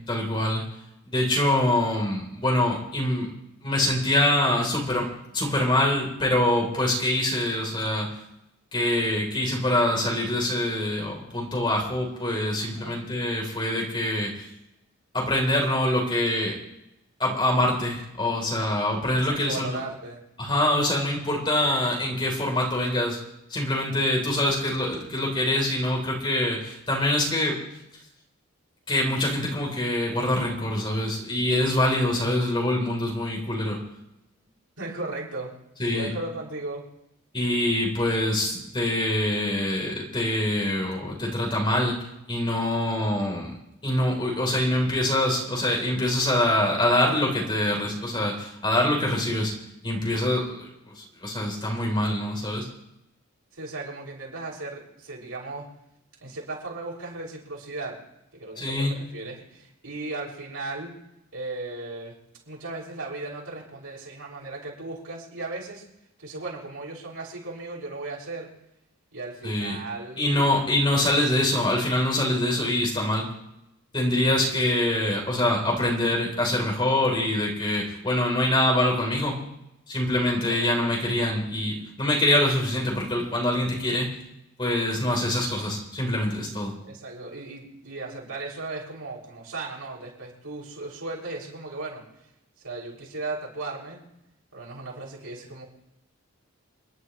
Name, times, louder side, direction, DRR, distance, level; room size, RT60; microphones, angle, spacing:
voice 1, 0.1-0.6 1.1-3.3 3.6-5.1 5.3-8.1 8.7-14.5 15.1-16.6 17.2-19.8 20.4-23.2 23.5-27.6 28.9-33.8 35.8-36.1 37.3-42.0 42.3-43.5 43.8-49.5 49.8-52.7 58.6-58.9 69.4-69.8 70.2-73.3 73.9-79.4 79.9-84.1 84.6-86.7, left 1 dB, 20° left, -1 dB, 3.7 m, -24 dB
voice 2, 12.6-13.0 19.1-20.2 34.8-35.5 35.9-36.8 53.5-55.7 56.2-58.0 58.3-60.9 61.3-62.1 62.4-65.8 66.2-68.5 69.1-70.5 80.6-80.9 86.8-92.0 92.6-94.0 94.5-95.6, right 2 dB, 90° right, -3 dB, 6.4 m, -36 dB
29.0 x 11.0 x 3.2 m, 0.86 s
head